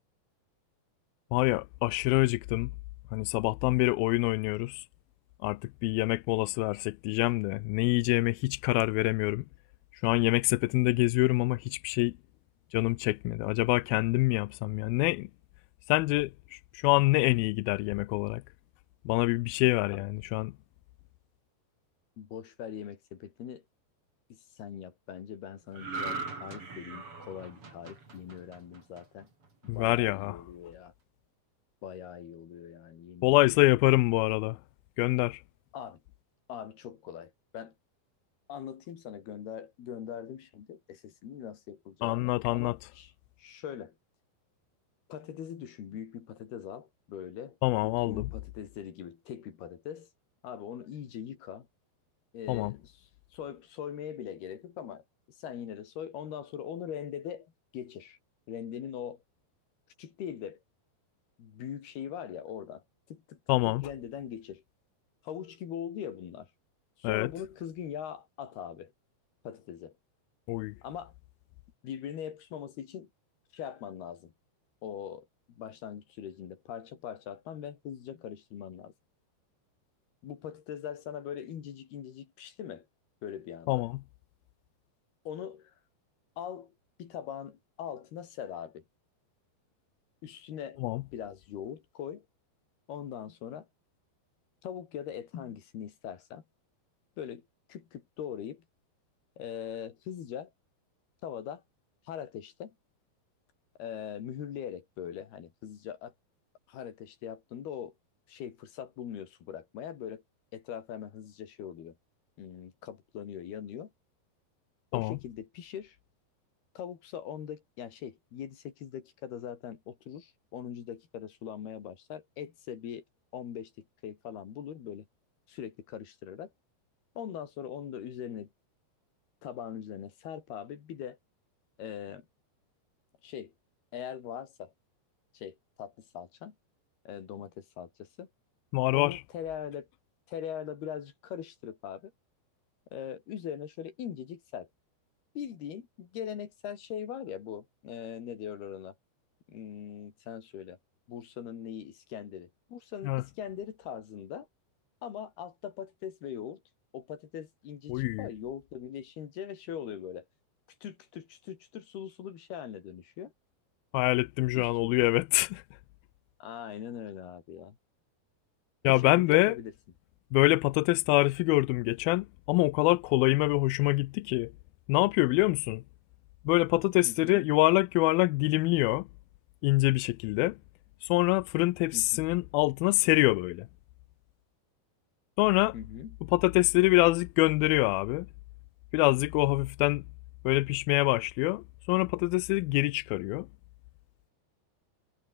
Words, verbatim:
Var ya aşırı acıktım. Hani sabahtan beri oyun oynuyoruz. Artık bir yemek molası versek diyeceğim de ne yiyeceğime hiç karar veremiyorum. Şu an yemek sepetinde geziyorum ama hiçbir şey canım çekmedi. Acaba kendim mi yapsam ya? Ne sence ş- şu an ne en iyi gider yemek olarak? Bana bir bir şey ver yani şu an. Boş ver yemek sepetini. Sen yap bence. Ben sana güzel bir tarif vereyim. Kolay bir tarif. Yeni öğrendim zaten. Ver Bayağı iyi ya. oluyor ya. Bayağı iyi oluyor yani. Yeni bir şey. Kolaysa yaparım bu arada. Gönder. Abi, abi çok kolay. Ben anlatayım sana. Gönder gönderdim şimdi S S'ini nasıl yapılacağını. Anlat Ama anlat. ş- şöyle. Patatesi düşün. Büyük bir patates al. Böyle. Tamam Bu Tuğ aldım. patatesleri gibi. Tek bir patates. Abi onu iyice yıka. Ee, Tamam. soy, soymaya bile gerek yok ama sen yine de soy. Ondan sonra onu rendede geçir. Rendenin o küçük değil de büyük şey var ya oradan. Tık tık tık tık Tamam. rendeden geçir. Havuç gibi oldu ya bunlar. Sonra Evet. bunu kızgın yağ at abi patatese. Oy. Ama birbirine yapışmaması için şey yapman lazım. O başlangıç sürecinde parça parça atman ve hızlıca karıştırman lazım. Bu patatesler sana böyle incecik incecik pişti mi? Böyle bir anda. Tamam. Onu al bir tabağın altına ser abi. Üstüne Tamam. biraz yoğurt koy. Ondan sonra tavuk ya da et hangisini istersen böyle küp küp doğrayıp eee, hızlıca tavada har ateşte eee, mühürleyerek böyle hani hızlıca at- har ateşte yaptığında o şey fırsat bulmuyor su bırakmaya. Böyle etrafı hemen hızlıca şey oluyor. Hmm, kabuklanıyor, yanıyor. O Tamam. şekilde pişir. Tavuksa on dak yani şey yedi sekiz dakikada zaten oturur. onuncu dakikada sulanmaya başlar. Etse bir on beş dakikayı falan bulur böyle sürekli karıştırarak. Ondan sonra onu da üzerine tabağın üzerine serp abi. Bir de eee, şey eğer varsa şey tatlı salça, eee, domates salçası. Var Onu var. tereyağıyla tereyağıyla birazcık karıştırıp abi eee, üzerine şöyle incecik serp. Bildiğin geleneksel şey var ya bu eee, ne diyorlar ona? Hmm, sen söyle. Bursa'nın neyi İskender'i. Bursa'nın Evet. İskender'i tarzında ama altta patates ve yoğurt. O patates incecik var Oy. ya, yoğurtla birleşince ve şey oluyor böyle. Kütür kütür kütür kütür sulu sulu bir şey haline dönüşüyor. Hayal ettim Bu şu an oluyor evet. aynen öyle abi ya. Bu Ya ben şekilde de yapabilirsin. böyle patates tarifi gördüm geçen ama o kadar kolayıma ve hoşuma gitti ki. Ne yapıyor biliyor musun? Böyle Hı hı. patatesleri yuvarlak yuvarlak dilimliyor ince bir şekilde. Sonra fırın Hı hı. tepsisinin altına seriyor böyle. Sonra Hı hı. bu patatesleri birazcık gönderiyor abi. Birazcık o hafiften böyle pişmeye başlıyor. Sonra patatesleri geri çıkarıyor.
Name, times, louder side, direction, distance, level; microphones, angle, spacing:
voice 1, 1.3-2.7 3.1-4.8 5.4-9.5 10.0-12.1 12.7-15.3 15.9-16.3 16.8-18.4 19.1-20.5 29.7-30.4 33.2-34.6 35.0-35.4 42.0-42.8 47.6-48.3 52.5-52.7 63.5-63.8 67.0-67.3 70.5-70.7 83.7-84.0 90.8-91.0 114.9-115.2 138.7-139.2 153.1-153.2 157.9-158.3 163.9-165.6 168.8-169.6 170.3-174.5 174.9-175.8 176.5-179.1 179.6-180.6 181.0-183.7 185.4-185.7 186.3-188.3 188.9-190.0 190.4-193.5, left 22 dB, 85° left, 2.2 m, -25 dB
voice 2, 22.2-23.6 24.3-29.3 29.6-30.9 31.8-33.7 35.7-36.0 36.5-37.7 38.5-43.1 43.4-44.0 45.1-47.6 47.8-50.1 50.4-51.7 52.3-55.0 55.4-58.2 58.5-59.2 60.0-60.6 61.4-64.6 65.2-66.5 67.0-68.9 69.4-69.9 70.8-71.2 71.8-73.1 73.5-74.3 74.8-75.3 75.6-78.9 80.2-82.9 83.2-83.9 85.3-85.7 86.4-86.7 87.0-88.8 90.2-90.8 91.1-92.2 92.9-93.7 94.6-96.4 97.2-98.6 99.4-100.5 101.2-101.6 102.1-102.7 103.8-106.1 106.7-107.9 108.3-110.2 110.5-112.0 112.4-113.9 114.9-116.0 116.8-123.0 123.3-125.1 125.5-126.5 127.2-128.5 129.4-131.2 131.8-132.3 133.2-133.5 133.9-134.7 135.3-136.6 137.1-138.3 138.9-139.9 140.3-142.1 142.9-144.7 145.4-148.9 149.5-150.8 151.1-154.5 155.0-156.6 156.9-160.3 160.8-163.3 164.5-165.1 166.4-167.8 168.8-169.7 177.0-177.4 181.9-182.3 185.7-186.2, left 9 dB, 65° left, 4.5 m, -41 dB
sound 1, 25.7-29.2 29.6-29.9, right 3 dB, 30° right, 5.8 m, -40 dB
omnidirectional pair, 4.9 m